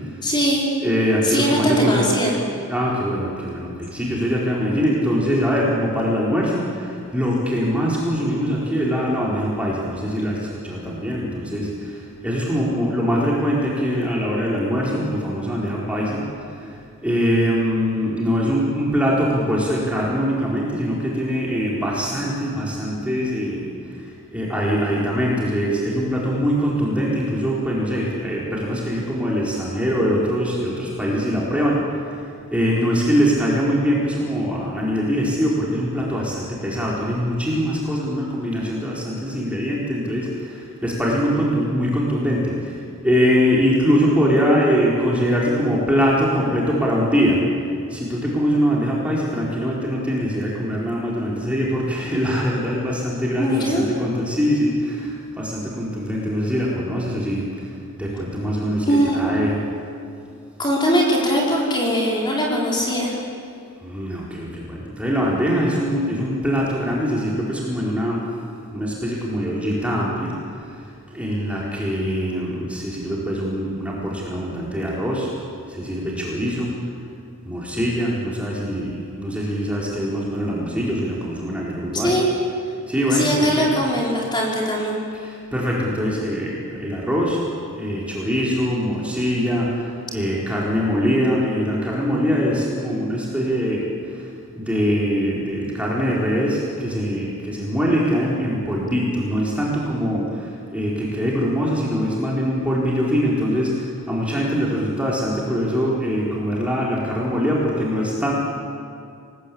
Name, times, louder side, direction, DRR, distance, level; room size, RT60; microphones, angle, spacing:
voice 1, 0.2-0.7 1.2-2.4 53.4-53.9 58.9-59.3 60.6-63.1 82.0-82.3 83.1-85.0, equal, 20° left, -3 dB, 5.2 m, -20 dB
voice 2, 0.8-2.1 2.7-11.7 12.2-16.2 17.0-23.7 24.3-31.8 32.5-40.3 40.8-42.5 43.0-47.5 47.9-57.4 58.0-58.9 59.1-59.6 63.8-68.2 68.7-70.3 71.1-75.3 75.8-76.7 77.5-82.2 82.9-83.7 85.2-87.4 87.7-89.8 90.1-93.9 94.6-100.4 100.7-103.7 104.1-108.3, equal, 5° right, -5 dB, 4.3 m, -22 dB
27.5 x 19.5 x 8.7 m, 2.3 s
head